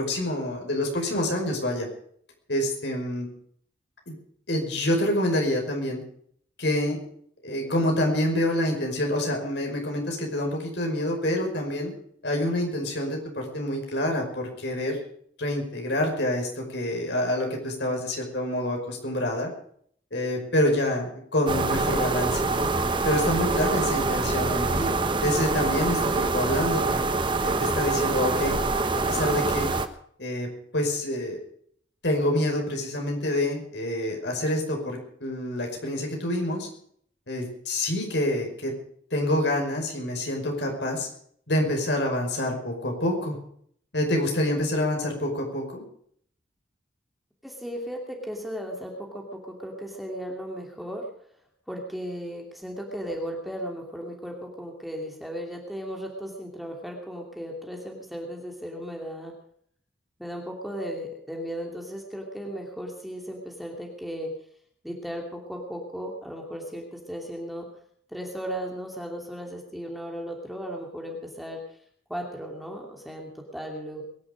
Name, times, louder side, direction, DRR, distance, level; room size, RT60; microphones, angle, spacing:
voice 1, 0.0-1.9 2.5-3.3 4.1-4.2 4.5-6.0 6.6-7.0 7.4-11.9 12.2-15.0 15.4-19.5 20.1-22.7 23.0-24.9 25.2-27.0 27.4-28.6 29.1-29.7 30.2-30.5 30.7-31.4 32.0-36.7 37.3-38.8 39.1-41.1 41.5-43.4 43.9-45.8, left 1 dB, 65° left, 1 dB, 5.4 m, -27 dB
sound 1, 21.5-29.9, right 3 dB, 25° right, 1.1 m, -25 dB
voice 2, 47.4-51.1 51.7-59.3 60.2-64.4 64.8-67.7 68.1-71.8 72.1-74.0, equal, ahead, 0 dB, 2.8 m, -36 dB
22.5 x 11.5 x 5.2 m, 0.63 s
head